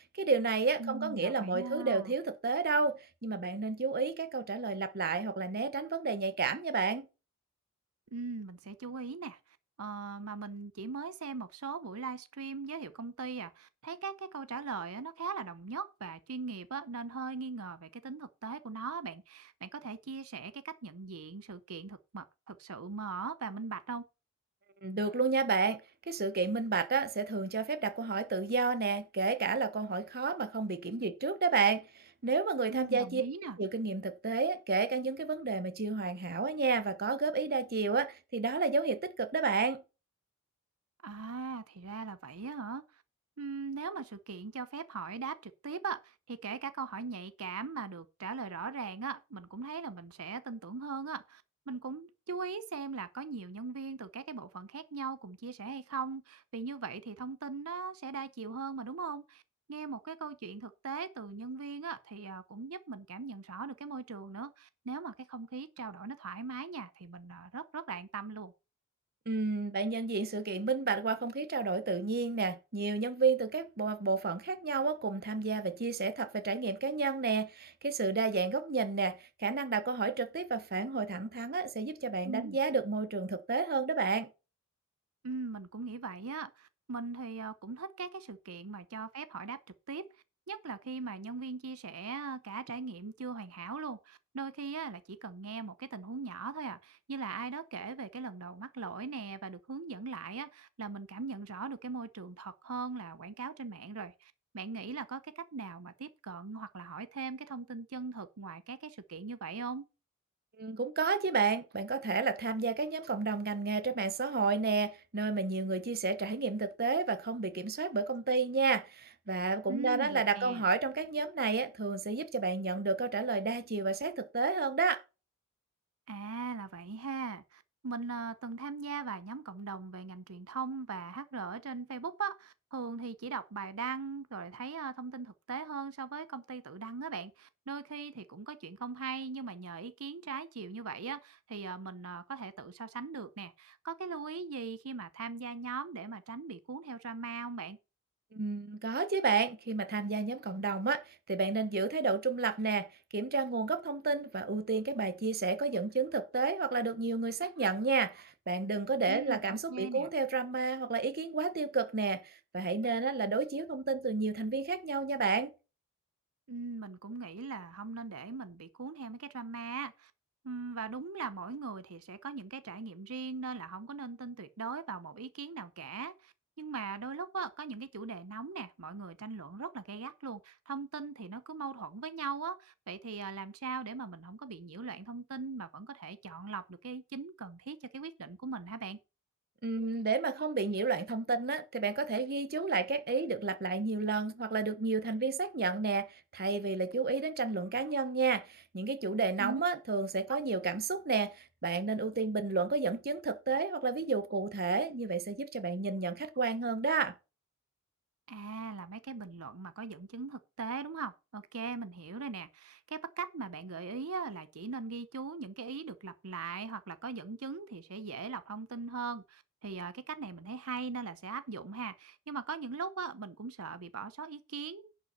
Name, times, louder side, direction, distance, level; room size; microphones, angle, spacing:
voice 1, 0.2-7.1 24.8-25.8 26.1-31.8 32.2-33.2 33.6-39.8 69.3-84.3 110.6-125.0 148.3-151.0 151.3-152.9 153.1-165.5 189.6-196.1 196.3-207.1, right 4 dB, 45° right, 1.1 m, -31 dB
voice 2, 0.8-2.1 8.1-9.4 9.8-24.0 32.7-33.6 41.0-42.8 43.4-59.4 59.7-68.5 82.2-82.6 85.2-89.6 89.9-90.0 90.5-109.8 119.7-120.7 126.1-147.8 159.1-160.1 166.5-170.1 170.4-189.0 199.4-199.6 208.3-224.9, right 5 dB, 85° right, 0.8 m, -40 dB
10.5 x 5.6 x 5.8 m
head